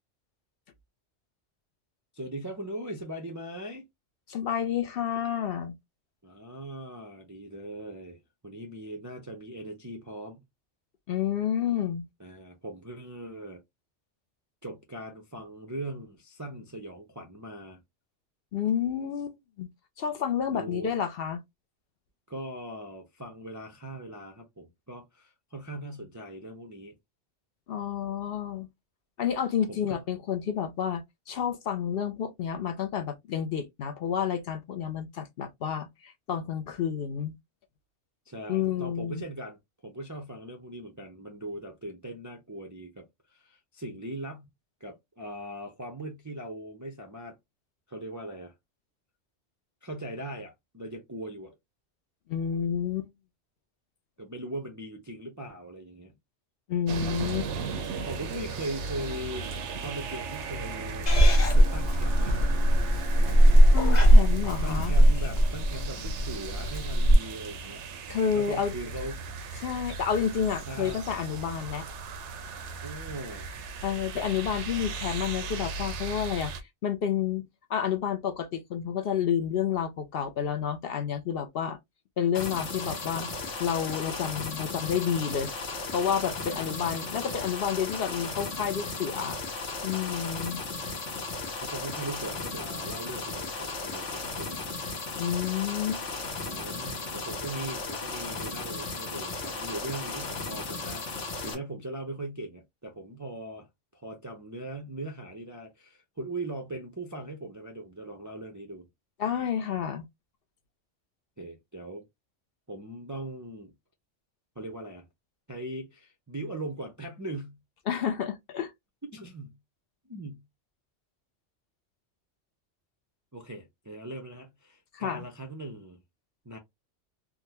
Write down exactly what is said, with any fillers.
สวัสดีครับคุณอุ้ยสบายดีไหมสบายดีค่ะอ่าดีเลยวันนี้มีน่าจะมี energy พร้อมอืมอ่าผมเพิ่งจบการฟังเรื่องสั้นสยองขวัญมาอืมชอบฟังเรื่องแบดูบนี้ด้วยเหรอคะก็ฟังเวลาฆ่าเวลาครับผมก็ค่อนข้างน่าสนใจเรื่องพวกนี้อ๋ออันนี้เอาจริงๆผมเพิ่งอ่ะเป็นคนที่แบบว่าชอบฟังเรื่องพวกเนี้ยมาตั้งแต่แบบยังเด็กนะเพราะว่ารายการพวกเนี้ยมันจัดแบบว่าตอนกลางคืนใช่อืถูกต้องผมก็เช่นมกันผมก็ชอบฟังเรื่องพวกนี้เหมือนกันมันดูแบบตื่นเต้นน่ากลัวดีกับสิ่งลี้ลับกับเอ่อความมืดที่เราไม่สามารถเขาเรียกว่าอะไรอะ เข้าใจได้อะเรายังกลัวอยู่อะอืมแต่ไม่รู้ว่ามันมีอยู่จริงหรือเปล่าอะไรอย่างเงี้ยอืมของคุณอุ้ยเคยเคยตอนเด็กๆที่เคยเคยตั้งแคมป์ไหมตั้งแคมป์เหรอตั้งคะแคมป์แบบตั้งแคมป์แบบลูกเสือให้มันมีอะไรอย่างเงี้ยเคแล้วตอนกยเอาลางคืนเขาใช่แต่เอาจริงๆอ่ะเคยตั้งแต่อนุบาลแล้ว โอ้เออเป็นอนุบาลที่มีแคมป์มันนะคือแบบว่าเขาเรียกว่าอะไรอ่ะมันเป็นอ่ะอนุบาลปกติคนเขาก็จะลืมเรื่องราวเก่าๆไปแล้วเนาะแต่อันเนี้ยคือแบบว่าเป็นเรื่องราวที่แบบว่าเราเราจำเราจำได้ดีเลยเพราะว่าแบบเป็นอนุบาลน่าจะเป็นอนุบาลเดียวที่แบบมีเข้าค่ายลูกเสืออืมเพราะตอนนั้นที่ลูกเสือจะเล่าเรื่องเกี่ยวกับอะไรเกี่ยวกับพวกนี้อืมอืมผมก็มีผมก็มีเล่าให้ตัวเองฟังอยู่เรื่องหนึงที่ผมพอจำได้ถึงแม้ผมจะเล่าไม่ค่อยเก่งอะแต่ผมพอพอจำเนื้อเนื้อหานี่ได้คุณอุ้ยลองเป็นผู้ฟังให้ผมได้ไหมเดี๋ยวผมจะลองเล่าเรื่องนี้ดู ได้ค่ะโอเคเดี๋ยวผมต้องเขาเรียกว่าอะไรอ่ะใช้บิวอารมณ์ก่อนแป๊บหนึ่งโอเคเดี๋ยวเริ่มแล้วนะฮะกาค่ะละครั้งหนึ่งนะ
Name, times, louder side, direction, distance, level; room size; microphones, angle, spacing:
voice 1, 2.1-3.9 6.2-10.4 12.2-13.6 14.6-17.8 20.5-20.9 22.3-27.0 29.7-30.0 38.3-44.4 44.8-47.4 47.9-48.5 49.8-51.6 54.2-56.1 58.0-59.5 59.8-61.1 61.5-62.4 64.6-67.8 68.3-69.3 70.6-71.1 72.8-73.5 86.5-86.8 91.4-94.8 96.4-103.7 103.9-108.9 111.4-112.1 112.7-113.7 114.6-115.0 115.5-117.6 119.1-119.6 120.1-120.4 123.3-126.0 126.4-126.6, right 1 dB, 25° right, 0.4 m, -40 dB
voice 2, 4.3-5.8 11.1-12.0 18.5-19.7 20.0-21.4 27.7-28.7 29.2-37.3 38.5-39.2 52.3-53.1 56.7-57.5 63.7-65.0 68.1-68.7 69.6-71.9 73.8-81.8 82.2-83.3 83.6-85.5 85.9-89.4 89.8-90.6 95.2-96.0 109.2-110.0 117.9-118.7 124.9-125.3, left 8 dB, 60° left, 0.7 m, -30 dB
sound 1, 56.9-76.6, right 4 dB, 75° right, 0.9 m, -37 dB
Purr / Meow, 61.1-67.1, equal, 40° left, 1.0 m, -20 dB
sound 2, 82.3-101.5, left 3 dB, 85° left, 1.3 m, -35 dB
3.7 x 2.1 x 2.8 m
omnidirectional pair, 1.2 m